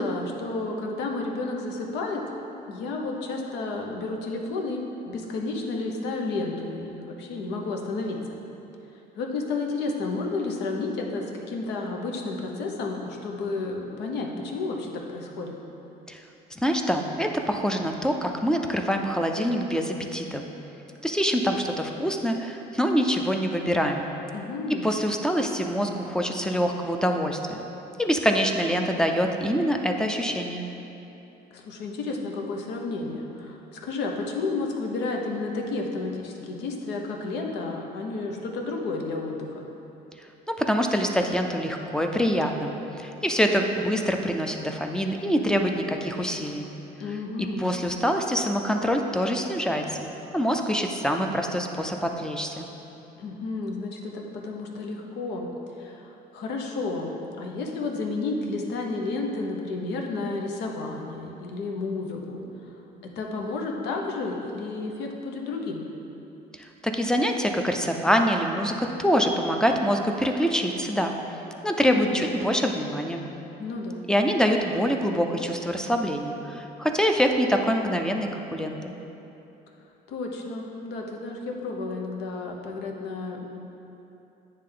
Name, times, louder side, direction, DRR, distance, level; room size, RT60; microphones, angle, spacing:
voice 1, 0.0-2.2 2.7-8.4 9.2-15.6 24.3-24.9 31.5-39.6 47.0-47.6 53.2-55.5 55.8-62.4 63.0-65.9 71.9-72.3 73.6-74.0 80.1-83.6, left 3 dB, 80° left, 1 dB, 0.8 m, -31 dB
voice 2, 16.5-20.5 21.0-24.1 24.8-27.6 28.0-30.7 40.5-46.7 47.6-52.7 66.6-71.2 71.6-73.2 74.1-78.9, equal, 5° left, 3 dB, 0.4 m, -25 dB
9.4 x 3.3 x 3.8 m, 2.9 s
cardioid pair, 110°, 17 cm